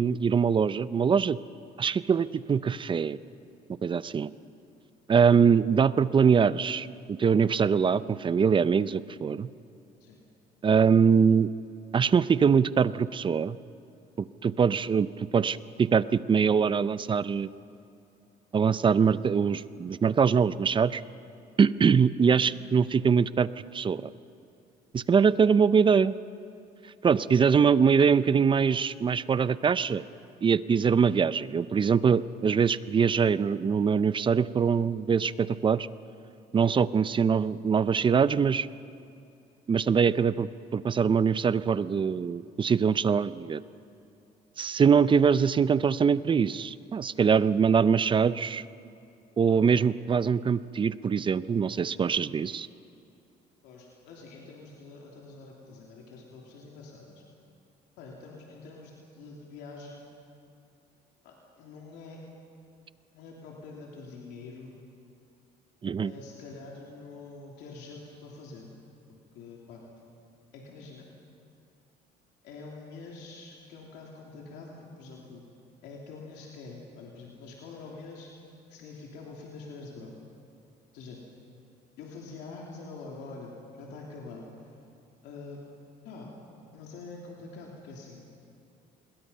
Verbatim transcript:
ir a uma loja, uma loja, acho que aquilo é tipo um café, uma coisa assim. Ahm, dá para planeares o teu aniversário lá, com família, amigos, o que for. Ahm, acho que não fica muito caro por pessoa, porque tu podes, tu podes ficar tipo meia hora a lançar, a lançar marte- os, os martelos, não, os machados, e acho que não fica muito caro por pessoa. E se calhar até era uma boa ideia. Pronto, se quiseres uma, uma ideia um bocadinho mais, mais fora da caixa, ia-te dizer uma viagem. Eu, por exemplo, as vezes que viajei no, no meu aniversário foram vezes espetaculares. Não só conheci no- novas cidades, mas, mas também acabei por, por passar o meu aniversário fora do, do sítio onde estava a viver. Se não tiveres assim tanto orçamento para isso, pá, se calhar mandar machados, ou mesmo que vás a um campo de tiro, por exemplo, não sei se gostas disso. Gosto. Assim, em termos de. Até estás agora estás a ver aqui as opções engraçadas. Pá, em termos, em termos de, de viagem, pá, não é, não é propriamente o dinheiro, Uhum. é se calhar no ter gente para fazer. Porque, pá, é que imagina, é um mês que é um bocado complicado, porque, por exemplo, é aquele mês que é, olha, por exemplo, na escola era o mês que significava o fim das férias de verão. Ou seja, eu fazia anos, era logo, olha, já está a acabar. Ah, pá, mas é complicado porque é assim.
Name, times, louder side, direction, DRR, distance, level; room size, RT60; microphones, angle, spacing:
voice 1, 0.0-1.4 1.8-3.2 3.8-4.3 5.1-9.5 10.6-11.5 11.9-13.6 14.2-17.5 18.5-21.0 21.6-24.1 24.9-26.1 27.0-30.0 30.4-35.9 36.5-38.7 39.7-43.6 44.6-48.6 49.4-52.7 65.8-66.1, right 6 dB, 30° right, 16 dB, 0.6 m, -23 dB
voice 2, 53.6-57.2 58.0-60.0 61.2-62.2 63.1-64.7 66.0-68.7 69.1-69.8 70.5-71.1 72.4-75.4 75.8-78.3 78.7-80.2 80.9-81.2 82.0-84.7 85.2-85.7 86.0-86.3 86.7-88.3, left 3 dB, 90° left, -2 dB, 3.0 m, -45 dB
26.5 x 21.0 x 5.6 m, 2.6 s
cardioid pair, 110°, 17 cm